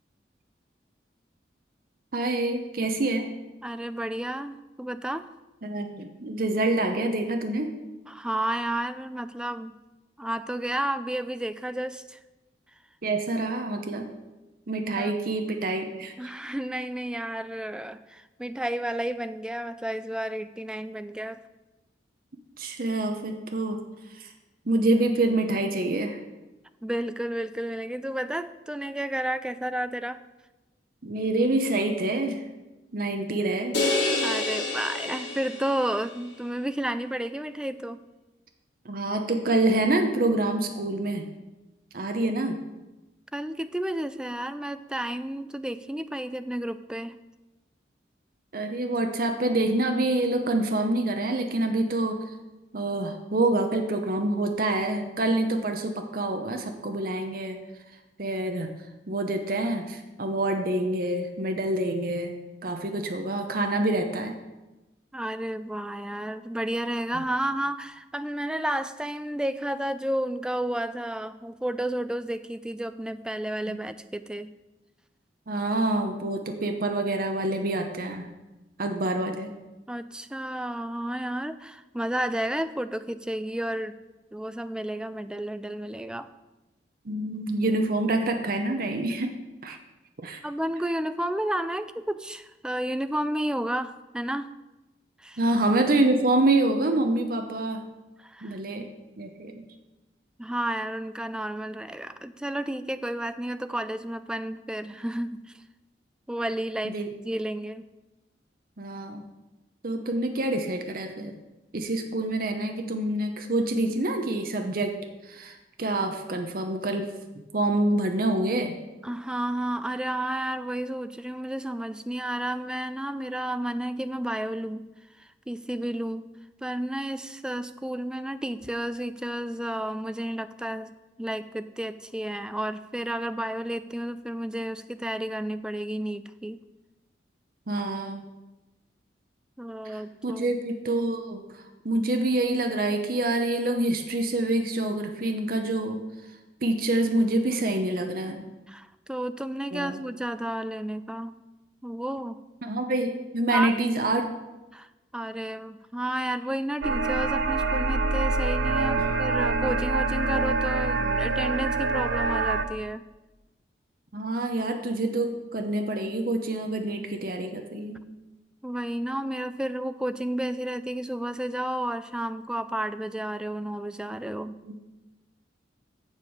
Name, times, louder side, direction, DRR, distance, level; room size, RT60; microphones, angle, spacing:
voice 1, 2.1-3.3 5.6-7.8 13.0-14.1 14.7-16.1 22.6-23.8 24.1-24.3 24.7-26.2 31.0-32.4 32.9-33.8 38.8-41.3 41.9-42.6 48.5-52.2 52.7-57.6 58.2-58.7 59.1-62.3 62.6-64.4 67.1-67.2 73.7-73.8 75.5-78.3 78.8-79.5 87.0-89.3 89.6-89.8 90.2-90.4 95.4-97.8 98.4-98.9 99.2-99.7 106.8-107.1 108.8-109.2 109.8-111.3 111.7-115.0 115.2-117.1 117.5-118.8 137.7-138.2 139.8-146.0 146.6-148.5 149.7-150.0 152.6-154.3 159.0-159.1 164.1-168.0 174.6-174.8, right 2 dB, 55° right, 5 dB, 0.8 m, -26 dB
voice 2, 3.6-5.3 8.1-9.8 10.2-12.2 15.0-15.1 16.2-21.4 26.8-30.2 34.2-38.0 43.3-47.2 65.1-74.5 79.9-84.0 84.3-86.3 90.4-94.5 95.2-95.4 98.2-98.6 100.4-105.4 106.3-107.0 107.2-107.9 119.0-124.9 125.2-126.3 126.6-130.9 131.2-136.6 139.6-140.5 148.7-151.4 151.8-152.4 153.5-153.7 154.7-163.0 168.6-174.6, right 1 dB, 5° right, 11 dB, 0.3 m, -31 dB
sound 1, 33.7-36.1, left 2 dB, 90° left, 1.9 m, -28 dB
sound 2, 156.8-162.7, right 3 dB, 85° right, 0.7 m, -25 dB
7.4 x 7.2 x 6.4 m, 1.0 s
head